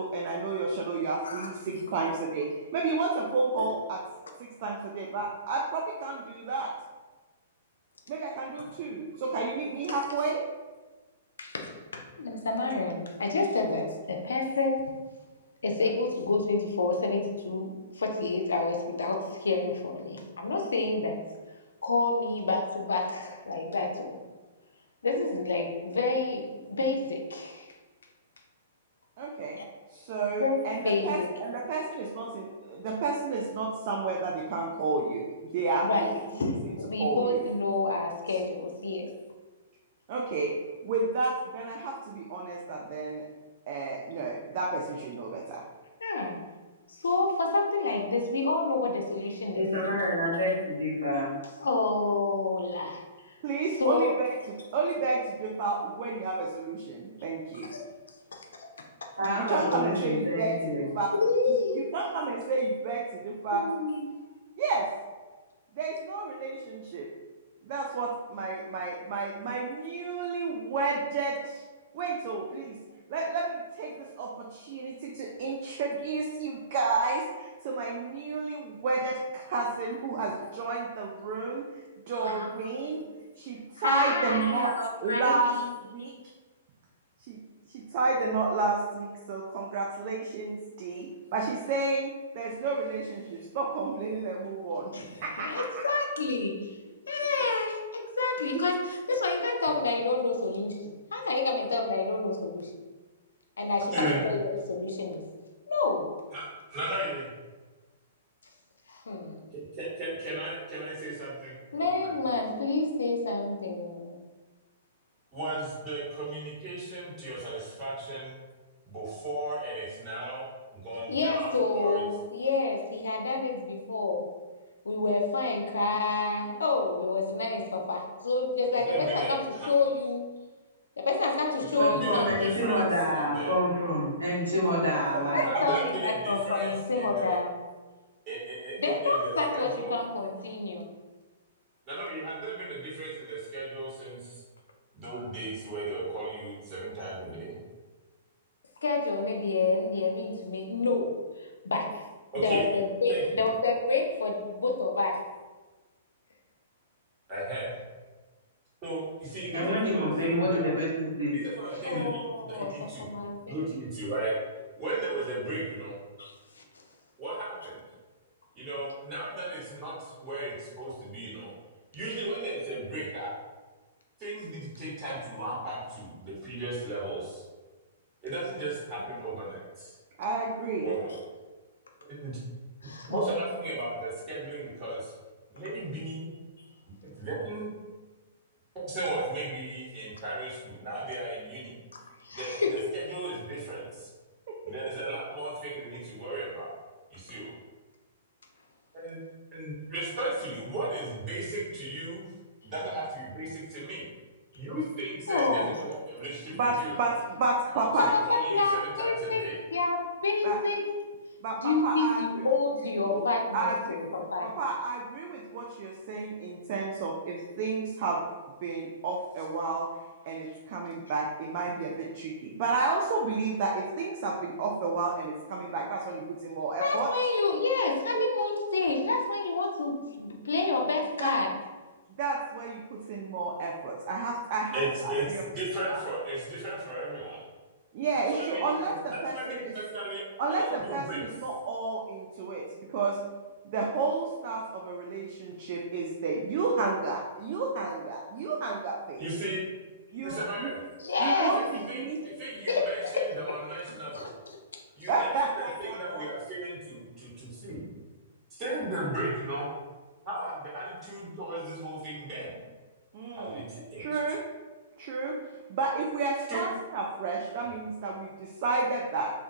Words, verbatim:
and I know your schedule, you have to eat six times a day. Maybe you want a phone call at six times a day, but I probably can't do that. Maybe I can do two. So can you meet me halfway? Mister Mariam, I just said that a person is able to go twenty-four, seventy-two, forty-eight hours without hearing from me. I'm not saying that call me back to back like that. This is like very basic. Okay. So and the, person, and the person is not in, the person is not somewhere that they can't call you. They are right. We both know our schedules, yes. Okay. With that, then I have to be honest that then uh, no, that person should know better. Yeah. So for something like this, we all know what the solution is. Oh, la. Please so, only beg to only beg to differ when you have a solution. Thank you. You can't come and say you beg to differ. You can't come and say you beg to differ. Yes, there is no relationship. That's what my my my my newly wedded. Wait, oh please. Let, let me take this opportunity to introduce you guys to my newly wedded cousin who has joined the room, Doreen. She tied the knot last week. She she tied the knot last week, so congratulations, Dee. But she's saying there's no relationship. Stop complaining and move on. Exactly. Yeah, exactly. Because this one you can't tell me that you don't know solution. How can you come and tell me that you don't know solution? And I should tell you what the solution is. No. Nana, hmm. can, can, can I can I say something? Married man, please say something. Was the communication to your satisfaction before and it's now gone yes, down? So, yes, he had done it before. We were fine, cry. Oh, it was nice, Papa. So it's like the person has come to show you. The person has come to show you. And see what I come from. And see what I come from. See what I. The fact that you can continue. No, no, you had there been a difference in the schedule since those days where they were calling you seven times a day? Schedule, maybe they mean to me, no. But okay. there was a break. There was a break for the both of us. Uh-huh. So, you see, I'm not even saying what the person did. This is what I'm saying that you two, you two, two, right? When there was a break, you know, what happened? You know, now that it's not where it's supposed to be, you know, usually when there's a break, uh, things need to take time to ramp up to the previous levels. It doesn't just happen overnight. I agree. Also, I'm thinking about the scheduling because maybe then someone was maybe in primary school, now they are in uni. The, the schedule is different. There's a lot more things we need to worry about, you see. And, and respectfully, what is basic to you doesn't have to be basic to me. You think that oh. there's a relationship but, with you. But, but, Papa. But, Papa, I agree, Papa, I agree with what you're saying in terms of if things have been off a while and it's coming back, it might be a bit tricky. But I also believe that if things have been off a while and it's coming back, that's when you put in more effort. That's when you, yes, honeymoon stage. That's when you want to play your best card. That's where you put in more effort. I have, I have. It's, it's different for, it's different for everyone. Yeah, it's, unless the person, unless the person is not all into it, because the whole start of a relationship is that you hang up, you hang up, you hang up things. You see, you, you, yeah. you, think, you think you mentioned the online number. You mentioned the thing that we are failing to, to, to see. Send the break, you know, how have the attitude towards this whole thing been? Mm. True, true. But if we are starting afresh, that means that we've decided that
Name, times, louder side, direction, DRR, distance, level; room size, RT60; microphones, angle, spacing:
voice 1, 0.0-4.0 4.4-6.7 8.1-10.4 29.2-29.6 29.9-35.3 35.5-36.1 36.3-36.4 37.0-37.4 40.1-40.5 40.8-43.3 43.7-45.6 53.4-54.1 54.7-57.7 59.3-61.1 61.7-63.7 64.6-64.9 65.7-67.1 67.6-71.6 71.9-72.7 73.1-81.6 82.1-83.0 83.4-84.7 85.0-86.1 87.2-87.4 87.7-94.9 95.2-95.8 98.5-98.6 135.4-135.6 180.2-180.9 194.5-194.9 206.6-208.1 210.4-210.6 211.4-212.5 213.1-214.0 214.4-218.2 218.6-219.9 220.3-227.1 231.2-231.3 232.2-235.4 235.9-236.0 237.9-239.7 240.4-243.2 243.6-249.2 250.1-250.7 251.2-252.2 255.1-256.2 263.1-263.6 264.0-264.4 265.0-265.4 265.7-269.3, right 3 dB, 50° right, 0 dB, 0.3 m, -31 dB
voice 2, 1.2-1.8 9.9-10.0 11.4-14.9 15.6-21.2 21.8-24.2 25.0-27.7 30.4-31.3 35.8-39.1 46.0-46.4 46.9-49.7 51.6-53.0 53.8-54.1 57.7-57.8 58.3-58.7 61.1-61.8 63.5-64.1 82.2-82.5 83.8-86.1 94.9-95.1 95.4-96.8 97.1-102.7 103.6-105.2 105.7-106.2 108.9-109.4 111.7-114.2 121.1-124.2 124.8-130.3 131.0-132.6 135.3-137.5 138.8-140.9 148.8-152.0 152.4-155.2 161.8-163.6 166.2-166.6 182.8-183.2 192.2-192.8 205.3-205.7 208.0-209.4 209.7-210.8 211.6-214.5 221.7-221.8 226.8-231.5 251.0-251.5 252.7-252.9 253.1-253.2 254.2-254.3, left 3 dB, 75° left, 2 dB, 0.4 m, -29 dB
voice 3, 49.5-51.3 59.2-60.8 131.8-135.4 159.5-161.4 161.9-162.1, equal, 85° right, -6 dB, 1.0 m, -28 dB
voice 4, 103.9-104.2 106.3-107.3 109.5-112.1 115.3-118.4 118.8-122.0 128.8-129.7 131.7-133.5 135.2-137.4 138.3-139.9 141.9-144.4 144.9-147.6 152.3-152.7 153.1-153.2 157.3-157.8 158.8-160.6 161.3-163.1 163.4-164.4 164.8-166.0 167.2-167.8 168.5-171.5 171.9-173.3 174.2-177.4 178.2-179.9 180.8-181.1 182.1-182.4 183.1-185.1 185.5-186.3 187.0-187.7 188.8-191.7 192.3-194.1 194.6-196.7 197.1-197.5 198.9-199.2 199.5-202.2 202.6-204.1 204.5-207.1 207.7-207.9 208.2-209.6 228.1-228.2 234.7-235.2 235.5-237.4 238.3-238.7 239.1-240.2 240.6-241.2 249.2-249.6 250.2-250.8 251.2-254.3 254.9-257.8 258.6-259.7 260.2-262.6 263.4-264.1 266.5-266.6, right 2 dB, 25° right, -9 dB, 1.3 m, -35 dB
2.2 x 2.2 x 2.7 m, 1.2 s
figure-of-eight pair, 115°, 0 cm